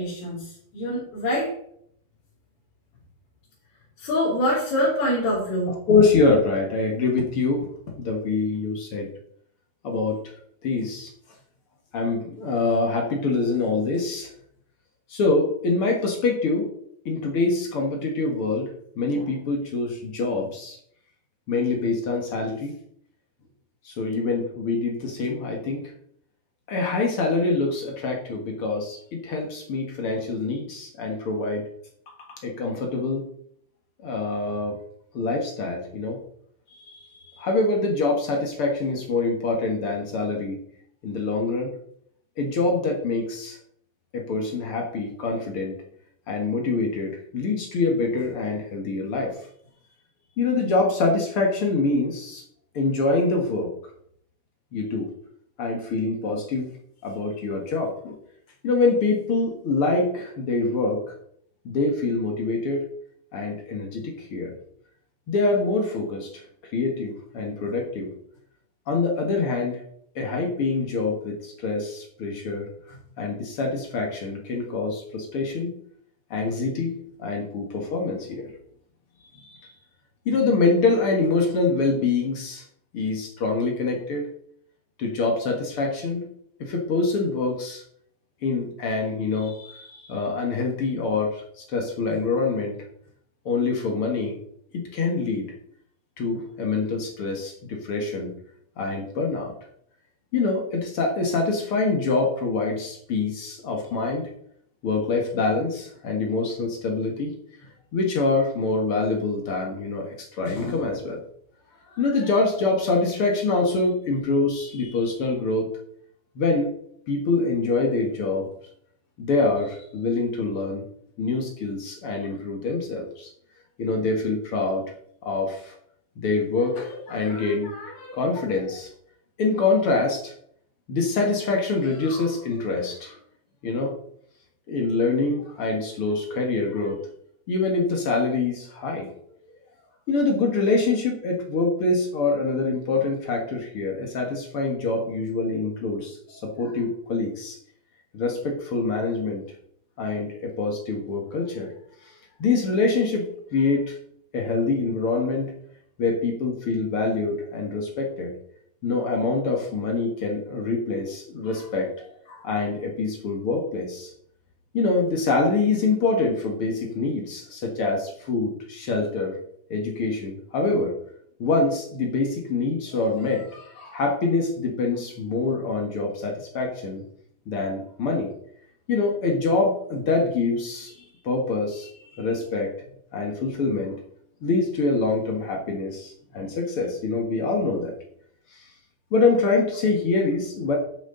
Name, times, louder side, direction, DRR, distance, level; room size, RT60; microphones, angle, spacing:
voice 1, 0.0-1.6 4.0-5.8, left 1 dB, 75° left, -8 dB, 5.2 m, -25 dB
voice 2, 5.9-9.1 9.8-10.2 10.6-11.1 11.9-14.3 15.1-16.7 17.0-18.7 19.0-20.8 21.5-22.7 23.8-25.9 26.7-31.6 32.1-33.2 34.0-34.8 35.1-36.2 36.7-40.6 41.0-41.7 42.4-43.6 44.1-45.8 46.3-49.3 50.4-52.4 52.7-53.7 54.7-55.1 55.6-56.7 57.0-58.2 58.6-61.1 61.6-62.8 63.3-64.5 65.3-66.3 66.7-68.1 68.9-69.8 70.1-75.7 76.3-78.5 79.4-79.5 80.2-82.6 82.9-84.3 85.0-86.2 86.6-87.8 88.4-92.8 93.4-94.4 94.7-95.5 96.2-98.3 98.8-99.5 100.3-104.3 104.8-107.3 107.9-111.2 111.9-115.7 116.3-116.7 117.1-118.5 119.2-120.8 121.2-123.3 123.8-124.8 125.2-125.7 126.2-128.9 129.4-130.3 130.9-133.2 133.6-133.9 134.7-137.1 137.5-139.1 140.1-147.6 148.1-149.5 150.0-151.7 152.0-153.9 154.3-155.5 156.0-158.3 158.8-164.1 164.7-169.4 169.7-170.9 171.4-177.0 177.4-178.3 178.9-180.9 181.2-182.7 183.1-184.0 184.4-187.9 188.5-188.7 189.1-190.8, left 3 dB, 50° left, 1 dB, 1.7 m, -25 dB
12.0 x 6.3 x 3.9 m, 0.66 s
omnidirectional pair, 4.5 m